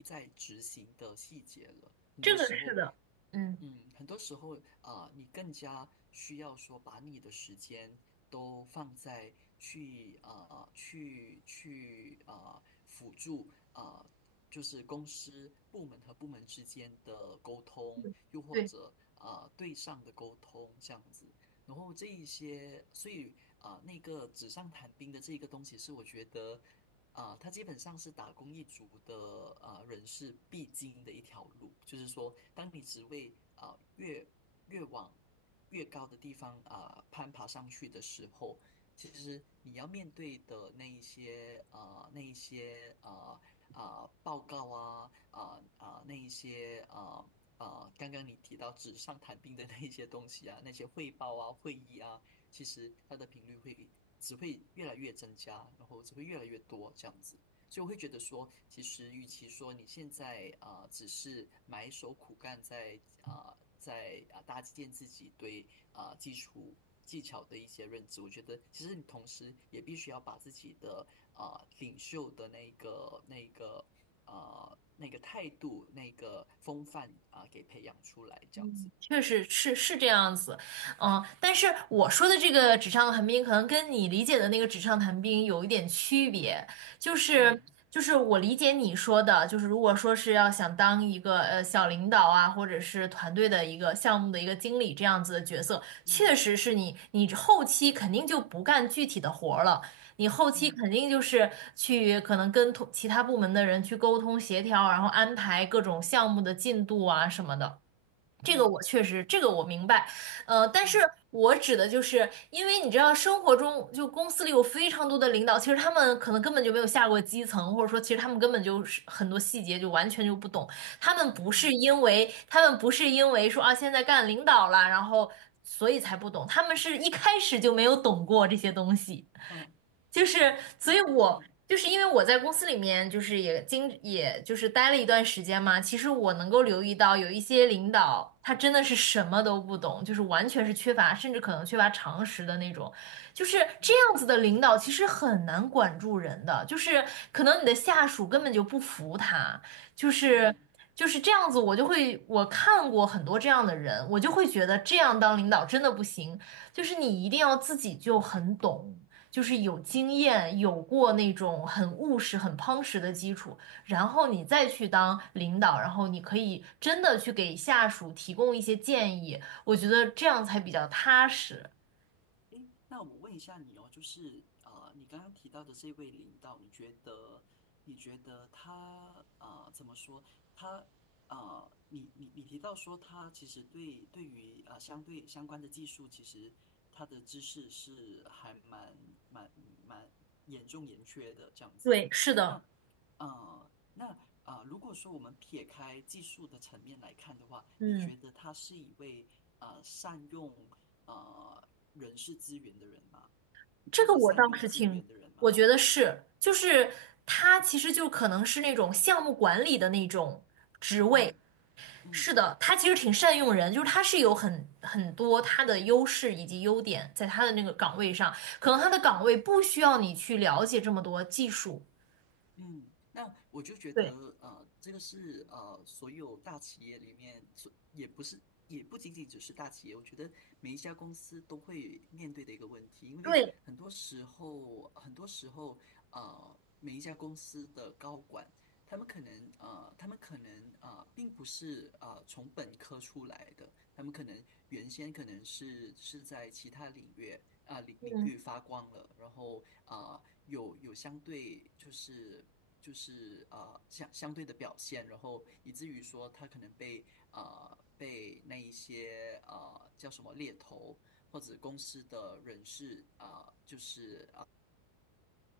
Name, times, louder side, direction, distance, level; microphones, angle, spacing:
voice 1, 0.0-2.9 3.6-8.0 8.3-14.1 14.5-18.9 19.2-26.8 27.1-34.3 34.7-35.1 35.7-47.3 47.6-53.9 54.2-57.4 57.7-66.8 67.1-73.9 74.3-78.9 87.4-87.7 96.1-96.3 100.5-100.8 108.5-108.7 110.8-111.0 121.5-121.7 129.5-129.8 130.8-131.0 131.3-131.4 143.8-144.0 150.3-150.6 172.5-177.6 177.9-180.9 181.3-190.1 190.5-191.9 192.4-192.6 193.2-201.7 201.9-203.3 204.0-205.5 211.1-211.3 212.0-212.4 222.6-228.4 228.7-252.5 252.8-264.4, left 3 dB, 85° left, 6.3 m, -49 dB
voice 2, 2.2-2.9 3.3-3.6 18.5-18.7 78.6-87.6 87.9-107.8 108.4-125.4 125.8-129.6 130.1-131.4 131.7-150.5 151.0-159.0 159.3-171.6 191.8-192.5 197.8-198.1 203.9-205.0 205.4-210.4 210.8-211.3 211.8-221.8 224.0-224.1 233.2-233.5 248.1-248.3, right 12 dB, 75° right, 1.6 m, -27 dB
omnidirectional pair, 2.3 m